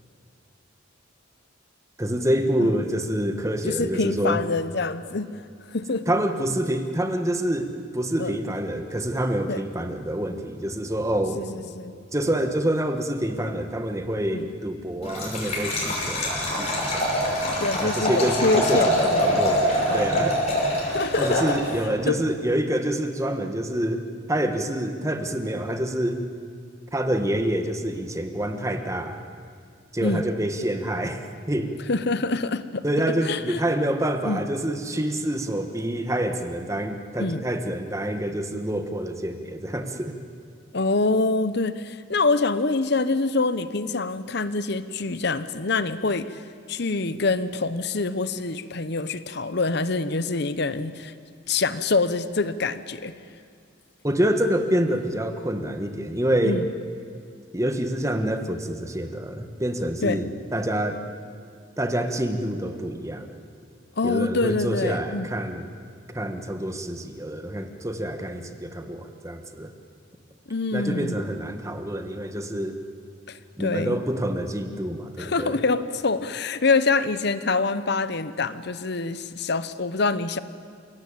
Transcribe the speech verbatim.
可是这一部就是柯显，就是平凡人这样子。他们不是平，他们就是不是平凡人，嗯、可是他们有平凡人的问题，就是说哦，是是是就算就算他们不是平凡人，他们也会赌博啊，他们也会吸毒啊，啊这些就是不是对啊。或者是有人就是有一个就是专门就是他也不是他也不是没有，他就是他的爷爷就是以前官太大，结果他就被陷害。嗯对，他就他也没有办法，就是趋势所逼，他也只能当他他也只能当一个就是落魄的间谍这样子。哦，对，那我想问一下，就是说你平常看这些剧这样子，那你会去跟同事或是朋友去讨论，还是你就是一个人享受这这个感觉？我觉得这个变得比较困难一点，因为、嗯、尤其是像 Netflix 这些的，变成是大家。大家进度都不一样，哦、有人会坐下来看，对对对看差不多十集，有的人看坐下来看一集就看不完这样子，嗯，那就变成很难讨论，因为就是你们都不同的进度嘛，对不对？没有错，没有像以前台湾八点档，就是小，我不知道你小。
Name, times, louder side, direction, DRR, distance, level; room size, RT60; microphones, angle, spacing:
voice 1, 2.0-4.4 6.1-11.5 12.1-17.4 17.8-20.4 21.2-26.3 26.9-29.2 29.9-31.7 32.8-40.2 54.0-56.6 57.5-61.0 61.8-63.4 64.0-65.6 66.1-69.7 70.7-72.8 73.6-75.6, right 1 dB, 15° right, 7 dB, 1.5 m, -27 dB
voice 2, 3.7-5.3 5.7-6.1 8.2-8.3 9.5-9.6 11.4-11.9 14.3-14.5 17.6-19.4 19.9-20.3 20.9-21.6 22.1-22.2 30.0-30.2 31.9-32.8 33.2-33.6 34.2-34.4 37.2-37.4 40.7-46.4 46.7-51.1 51.5-53.1 56.4-56.7 60.0-60.2 64.0-65.3 70.5-71.2 73.3-74.0 75.2-80.4, left 3 dB, 55° left, 14 dB, 0.9 m, -25 dB
Liquid, 15.0-21.9, equal, 30° left, 5.7 m, -24 dB
29.0 x 17.5 x 8.8 m, 2.3 s
head